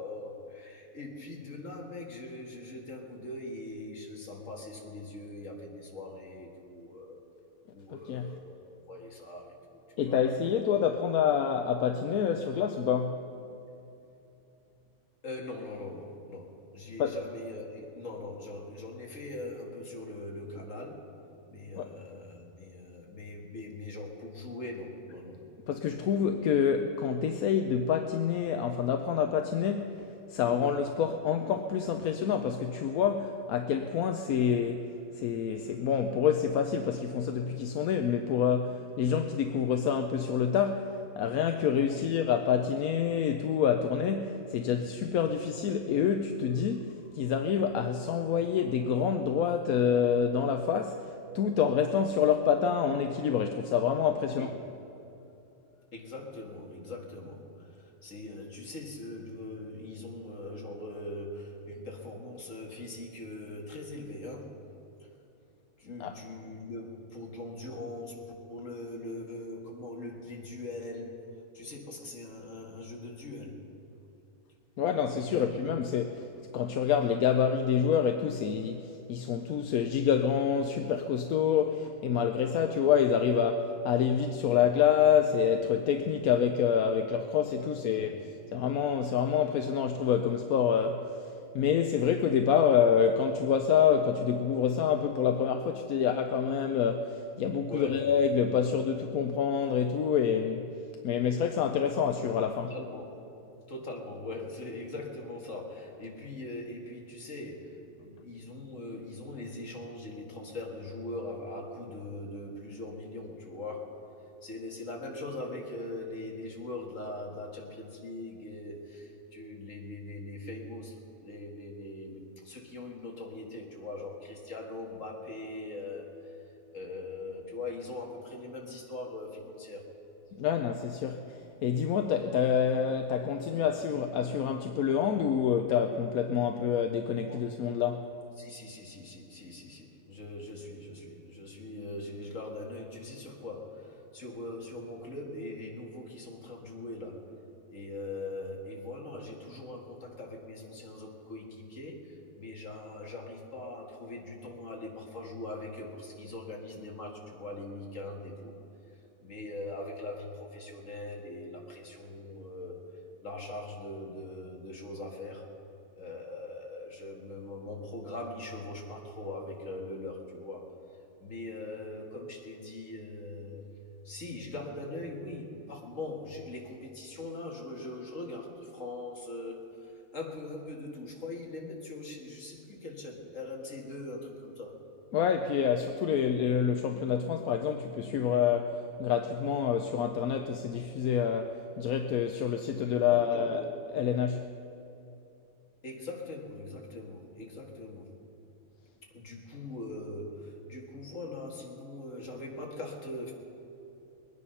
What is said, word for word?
Et puis de là, mec, je, je jetais un coup d'œil et je, ça me passait sous les yeux. Il y avait des soirées et tout, euh, où Ok. euh, on voyait ça et tout, tu Et t'as vois. essayé, toi, d'apprendre à, à patiner euh, sur glace ou pas? Euh, non, non, non, non, non. J'y ai Pas- jamais. euh, non, non, j'en j'en ai fait euh, un peu sur le, le canal, mais, ouais. euh, mais, euh, mais, mais, mais genre pour jouer, non, non, non. Parce que je trouve que quand tu essayes de patiner, enfin d'apprendre à patiner, ça rend le sport encore plus impressionnant parce que tu vois à quel point c'est. C'est, c'est- bon, pour eux c'est facile parce qu'ils font ça depuis qu'ils sont nés, mais pour euh, les gens qui découvrent ça un peu sur le tard, rien que réussir à patiner et tout, à tourner, c'est déjà super difficile. Et eux, tu te dis qu'ils arrivent à s'envoyer des grandes droites euh, dans la face tout en restant sur leurs patins en équilibre. Et je trouve ça vraiment impressionnant. Oui, exactement, exactement. C'est, euh, tu sais, c'est, euh, ils ont euh, genre euh, une performance euh, physique euh, très élevée, hein. Tu, Ah, tu, le- pour de l'endurance, pour le, le, le- comment, le, les duels. Tu sais, parce que c'est un, un- un jeu de duel. ouais, non, c'est sûr. Et puis même, c'est, quand tu regardes les gabarits des joueurs et tout, c'est, ils sont tous giga grands, super costauds. Et malgré ça, tu vois, ils arrivent à, à aller vite sur la glace et être techniques avec, euh, avec leur crosse et tout. C'est, c'est vraiment, c'est vraiment impressionnant, je trouve, euh, comme sport. euh. Mais c'est vrai qu'au départ, euh, quand tu vois ça, quand tu découvres ça un peu pour la première fois, tu te dis, ah, quand même, euh, il y a beaucoup de Ouais, règles, pas sûr de tout comprendre et tout. Et... Mais, mais c'est vrai que c'est intéressant à suivre à la fin. totalement. Totalement, ouais, c'est exactement ça. Et puis, euh, et puis tu sais, ils ont, euh, ils ont les échanges et les transferts de joueurs à, à coût de, de plusieurs millions, tu vois. C'est, c'est la même chose avec euh, les, les joueurs de la, de la Champions League, et tu, les, les, les, les famous, les, les, les- ceux qui ont une notoriété, tu vois, genre Cristiano, Mbappé, euh, euh, tu vois, ils ont à peu près les mêmes histoires euh, financières. Ouais, non, c'est sûr. Et dis-moi, t'as, t'as- t'as continué à suivre, à suivre un petit peu le hand ou euh, t'as complètement un peu euh, déconnecté de ce monde-là? Si, si, si, si, si, si, si, si. Je, je suis, je suis, je suis, euh, je, je garde un œil. Tu sais sur quoi? Sur, euh, sur mon club et les nouveaux qui sont en train de jouer là. Et, euh, et voilà, j'ai toujours un contact avec mes anciens hommes coéquipiers, mais j'a- j'arrive pas à trouver du temps à aller parfois jouer avec eux parce qu'ils organisent des matchs, tu vois, les week-ends et tout. Mais euh, avec la vie professionnelle et la pression, euh, la charge de, de- de choses à faire, euh, je me- mon mon programme il chevauche pas trop avec euh, le leur, tu vois. Mais euh, comme je t'ai dit, euh, si je garde un œil, oui. Par, bon, j'ai- les compétitions là, je, je- je regarde France, euh, un peu, un peu de tout. Je crois qu'ils les mettent sur, je, je sais plus quelle chaîne, R M C deux, un truc comme ça. Ouais, et puis euh, surtout les- les- le championnat de France, par exemple, tu peux suivre euh, gratuitement euh, sur Internet, c'est diffusé euh, direct euh, sur le site de la Exactement. L N H. Exactement, exactement, exactement. Du coup, heu, du coup voilà, sinon, heu, j'avais pas de carte, heu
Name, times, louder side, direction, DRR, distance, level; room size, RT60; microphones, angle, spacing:
voice 1, 0.0-7.2 7.7-10.2 10.5-10.6 15.2-21.1 21.4-25.5 30.4-30.7 41.9-42.1 54.3-54.6 55.9-64.6 65.0-65.1 65.8-71.2 71.5-73.6 75.1-75.6 84.5-84.9 87.6-88.2 97.7-98.0 102.7-103.1 103.7-114.0 114.4-126.4 126.7-129.9 133.5-133.7 137.3-137.4 138.4-147.3 147.7-158.5 159.2-162.8 163.2-165.5 166.0-170.7 171.2-173.6 174.0-184.8 192.9-193.7 195.8-198.2 199.0-203.3, left 2 dB, 60° left, 0 dB, 2.3 m, -41 dB
voice 2, 7.9-8.3 10.0-13.2 17.0-17.2 21.8-21.9 25.7-34.9 35.1-54.5 66.0-66.1 74.8-76.2 76.5-88.1 88.5-91.0 91.5-100.7 101.0-102.7 130.4-131.2 131.6-138.1 185.1-193.6 193.9-194.4, left 8 dB, 85° left, 6 dB, 1.1 m, -27 dB
22.0 x 9.7 x 5.6 m, 2.8 s
omnidirectional pair, 1.5 m